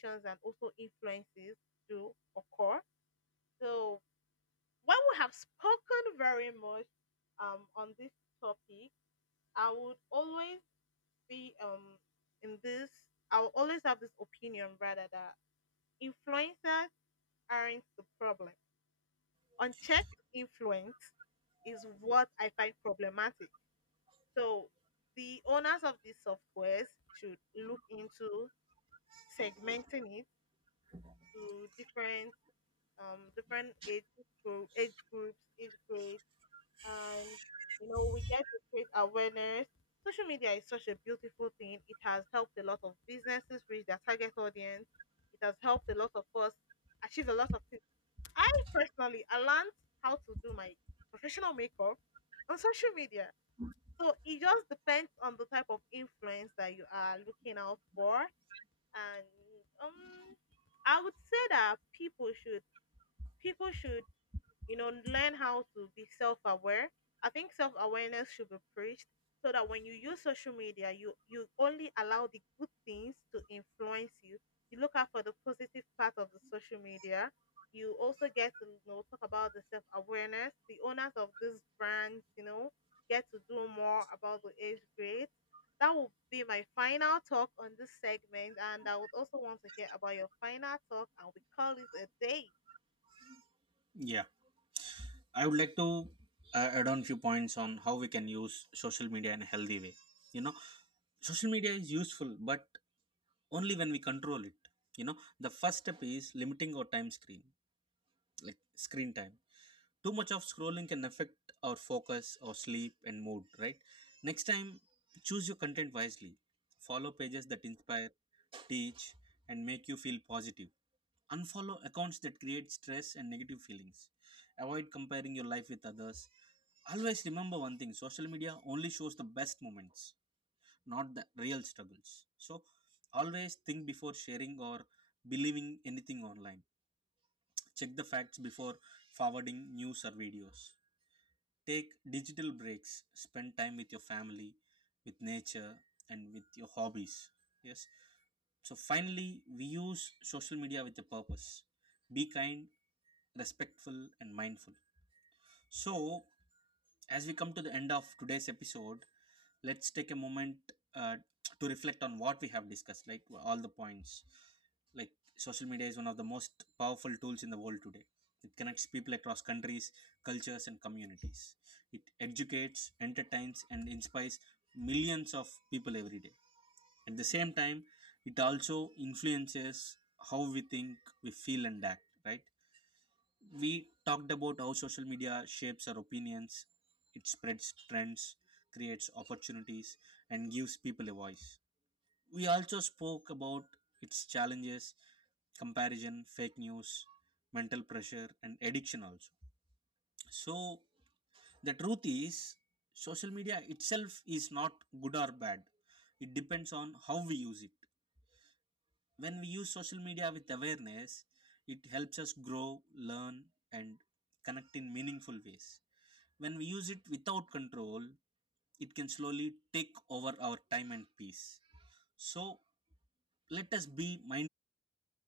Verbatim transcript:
reactions and also influences do occur. So when we have spoken very much um, on this topic, I would always be um in this. I will always have this opinion rather that influencers aren't the problem. Unchecked influence is what I find problematic. So the owners of these softwares should look into segmenting it to different um different age group, age groups, age grades, and you know we get to create awareness. Social media is such a beautiful thing. It has helped a lot of businesses reach their target audience. It has helped a lot of us achieve a lot of things. I personally I learned how to do my professional makeup on social media. So it just depends on the type of influence that you are looking out for. And um I would say that people should people should you know learn how to be self-aware. I think self-awareness should be preached so that when you use social media you you only allow the good things to influence you. You look out for the positive part of the social media. You also get to you know talk about the self-awareness. The owners of these brands you know get to do more about the age grade. That will be my final talk on this segment, and I would also want to hear about your final talk, and we call it a day. Yeah, I would like to uh, add on few points on how we can use social media in a healthy way. You know, social media is useful, but only when we control it. You know, the first step is limiting our time screen, like screen time. Too much of scrolling can affect our focus, our sleep, and mood. Right. Next time, choose your content wisely. Follow pages that inspire, teach, and make you feel positive. Unfollow accounts that create stress and negative feelings. Avoid comparing your life with others. Always remember one thing: social media only shows the best moments, not the real struggles. So, always think before sharing or believing anything online. Check the facts before forwarding news or videos. Take digital breaks. Spend time with your family, with nature, and with your hobbies. Yes. So, finally, we use social media with a purpose. Be kind, respectful, and mindful. So, as we come to the end of today's episode, let's take a moment uh, to reflect on what we have discussed, like all the points. Like, social media is one of the most powerful tools in the world today. It connects people across countries, cultures, and communities. It educates, entertains, and inspires millions of people every day. At the same time, it also influences how we think, we feel, and act, right? We talked about how social media shapes our opinions, it spreads trends, creates opportunities, and gives people a voice. We also spoke about its challenges, comparison, fake news, mental pressure, and addiction also. So, the truth is, social media itself is not good or bad. It depends on how we use it. When we use social media with awareness, it helps us grow, learn, and connect in meaningful ways. When we use it without control, it can slowly take over our time and peace. So let us be mindful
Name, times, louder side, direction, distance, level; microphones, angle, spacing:
voice 1, 0.0-1.5 1.9-2.1 2.6-2.8 3.6-4.0 4.9-6.8 7.4-8.1 8.4-8.9 9.5-10.6 11.3-12.0 12.4-12.9 13.3-14.1 14.4-15.3 16.0-16.9 17.5-17.8 18.2-18.5 19.6-20.0 20.3-20.9 21.6-23.3 24.4-24.7 25.2-26.9 27.2-28.5 29.4-30.2 31.3-31.7 32.0-32.3 33.0-34.0 34.4-35.3 35.6-36.2 36.8-37.4 37.8-38.4 38.7-39.7 40.0-44.8 45.4-46.5 47.0-47.5 48.3-49.7 50.0-50.2 50.4-50.7 51.2-52.0 52.5-53.3 54.0-58.3 58.9-60.3 60.8-62.6 63.4-64.0 64.7-66.9 67.2-69.0 69.4-72.3 72.9-74.4 74.7-75.7 76.0-77.3 77.7-82.7 83.1-85.3 85.8-91.3 91.6-92.5, left 4 dB, 75° left, 1.4 m, -36 dB
voice 2, 29.1-29.8 30.9-31.9 33.8-33.9 35.6-36.1 36.5-38.6 52.3-52.4 53.6-53.7 58.5-58.6 60.0-60.3 77.0-77.1 78.2-78.3 79.4-79.5 81.3-81.4 88.8-89.1 89.7-89.8 93.1-93.4 93.9-94.3 94.7-96.1 96.4-100.8 101.2-102.7 103.5-104.5 105.0-107.4 108.4-111.3 111.6-114.8 115.2-116.3 116.8-118.1 118.5-119.1 119.5-120.7 121.3-126.5 126.8-130.1 130.6-132.6 133.1-134.8 135.2-136.6 137.8-140.7 141.7-144.6 145.1-145.8 146.1-147.3 147.6-148.1 148.6-151.6 152.1-152.7 153.3-154.7 155.5-156.2 157.1-160.6 160.9-164.5 164.9-165.1 165.4-166.5 166.8-168.0 168.6-176.4 177.0-182.4 183.4-186.6 187.2-188.3 188.7-191.6 192.3-193.7 194.1-195.2 195.5-197.2 197.5-199.2 200.3-200.8 201.3-202.5 203.0-205.6 205.9-207.7 209.2-214.0 214.4-215.8 216.1-218.2 218.8-221.8 222.2-222.6 223.5-224.5, right 2 dB, 30° right, 3.3 m, -41 dB
head